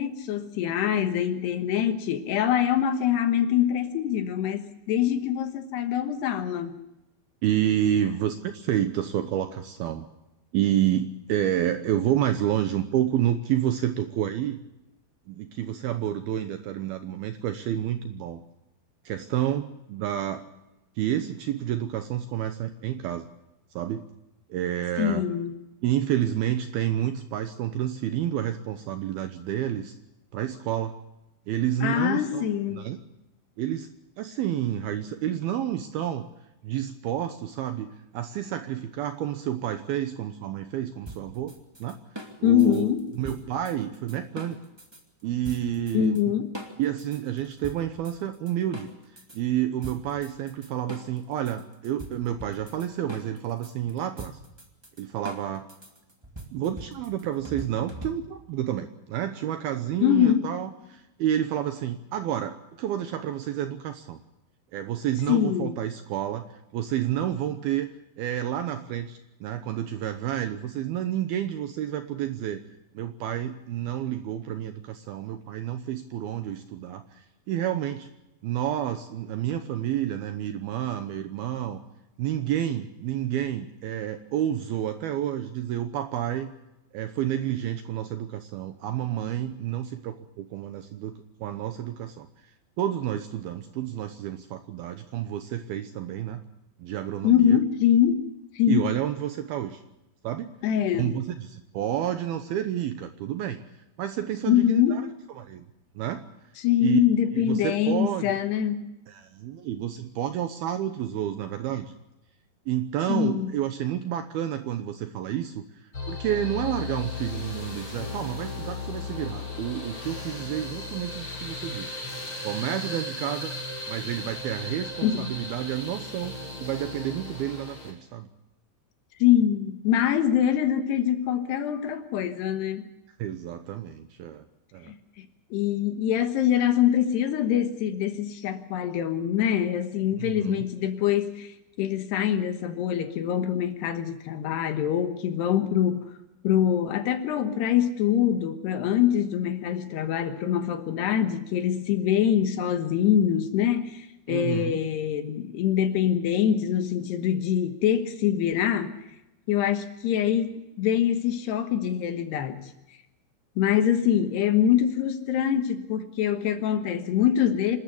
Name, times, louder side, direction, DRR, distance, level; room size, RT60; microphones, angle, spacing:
voice 1, 0.0-6.7 25.0-25.5 31.8-32.9 42.4-43.0 45.9-46.5 60.0-60.5 65.3-65.8 97.2-98.2 98.6-98.9 100.6-101.2 104.5-105.0 106.6-108.9 113.1-113.5 125.0-125.3 129.2-132.8 134.9-135.0 135.5-146.0 146.4-159.0 159.5-162.7 163.6-167.8, left 10 dB, 70° left, 8 dB, 3.1 m, -24 dB
voice 2, 7.4-10.1 10.5-14.6 15.3-18.4 19.1-20.4 21.0-23.3 23.7-24.0 24.5-25.2 25.8-29.9 30.3-30.9 31.5-32.5 32.7-33.0 33.6-33.9 34.2-36.3 36.6-41.5 41.8-42.0 42.4-44.6 45.2-46.3 46.8-48.9 49.3-54.4 55.0-55.7 56.5-64.2 64.7-66.5 66.7-67.9 68.2-72.6 72.9-78.1 78.4-81.8 82.2-86.5 86.9-92.3 92.8-96.4 96.8-97.6 98.7-99.8 100.2-100.5 101.0-103.6 104.0-105.0 105.4-105.6 106.0-106.2 106.8-107.0 107.3-108.3 109.1-112.0 112.7-115.7 116.1-122.0 122.4-123.5 123.9-128.3 133.2-134.4 134.7-134.9 140.2-140.6 154.3-154.8, right 11 dB, 75° right, 9 dB, 2.4 m, -29 dB
sound 1, 41.0-45.0 45.4-46.2 46.5-49.4 49.8-58.5, right 1 dB, 40° right, 0.3 m, -42 dB
sound 2, 115.9-127.9, left 3 dB, 25° left, 6.4 m, -36 dB
26.0 x 13.5 x 8.3 m, 0.93 s
omnidirectional pair, 5.4 m